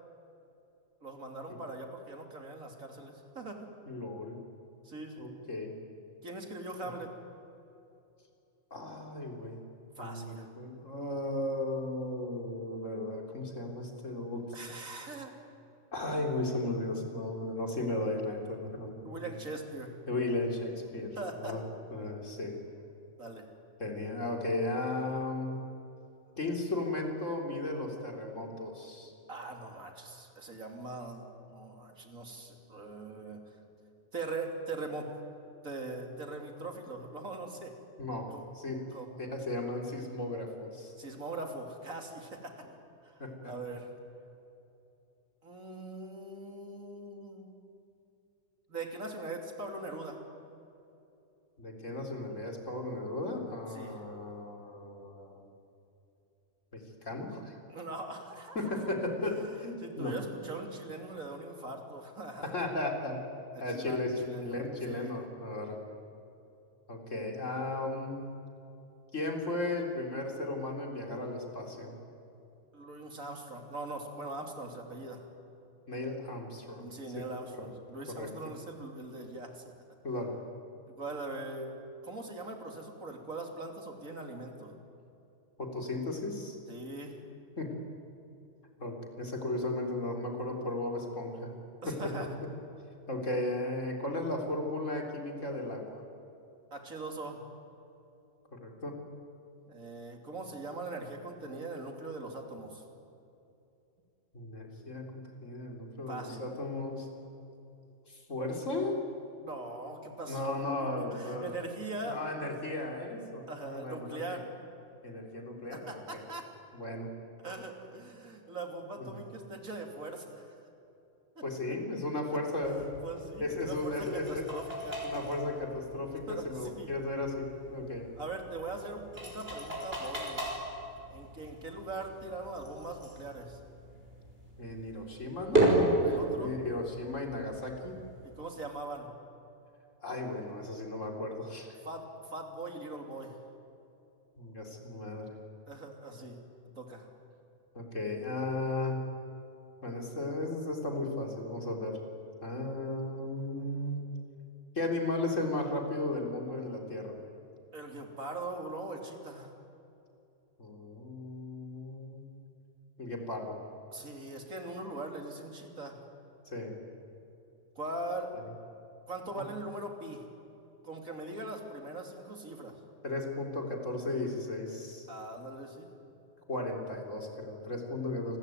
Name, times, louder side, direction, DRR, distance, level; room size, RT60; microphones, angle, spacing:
voice 1, 1.0-3.7 4.8-5.3 6.2-7.1 10.0-10.5 14.5-15.3 19.1-20.0 21.2-21.6 23.2-23.5 29.3-33.4 34.1-35.1 35.6-37.8 38.3-38.4 38.9-39.1 41.0-42.7 43.0-43.9 45.4-47.5 48.7-50.2 53.7-54.0 57.7-58.8 59.3-62.7 63.5-65.1 72.7-75.3 76.8-79.7 80.9-81.7 82.0-84.7 86.7-87.2 91.8-92.3 96.7-97.5 99.7-102.8 106.1-106.4 109.4-110.5 110.8-112.2 113.5-114.5 115.7-116.5 117.4-120.6 121.4-121.5 123.0-125.0 126.3-126.9 128.2-130.5 131.1-133.6 136.0-136.6 138.2-139.1 141.8-143.4 145.7-146.4 146.8-147.1 157.7-159.5 163.9-166.0 167.8-168.4 169.1-170.3 170.8-172.8 175.1-175.9, right 2 dB, 85° right, 3 dB, 3.5 m, -41 dB
voice 2, 3.9-4.4 5.2-5.7 6.8-6.9 8.7-9.6 10.0-14.4 15.9-19.0 20.1-21.6 21.9-22.5 23.8-25.6 26.4-29.1 38.0-38.8 39.2-40.9 43.2-43.5 51.6-55.4 56.7-57.6 58.6-60.3 62.4-63.2 63.6-65.8 66.9-68.3 69.1-72.0 75.9-76.9 78.1-78.3 80.0-80.3 85.6-86.6 87.6-87.7 88.8-91.5 91.9-92.3 93.1-96.0 98.5-99.0 104.3-107.1 108.1-109.0 110.3-111.5 112.1-114.2 115.0-116.2 116.7-117.1 119.0-119.2 121.4-122.8 123.4-124.5 125.0-128.1 134.6-135.6 136.0-138.0 140.0-141.8 144.4-145.3 147.7-149.0 149.8-152.0 152.4-154.1 154.8-157.2 160.6-162.3 163.0-163.6 166.5-166.8 173.0-175.1 176.5-178.4, left 2 dB, 70° left, 2 dB, 4.1 m, -35 dB
sound 1, 122.6-138.4, right 1 dB, 45° right, 5.9 m, -35 dB
28.5 x 21.5 x 9.4 m, 2.8 s
omnidirectional pair, 1.4 m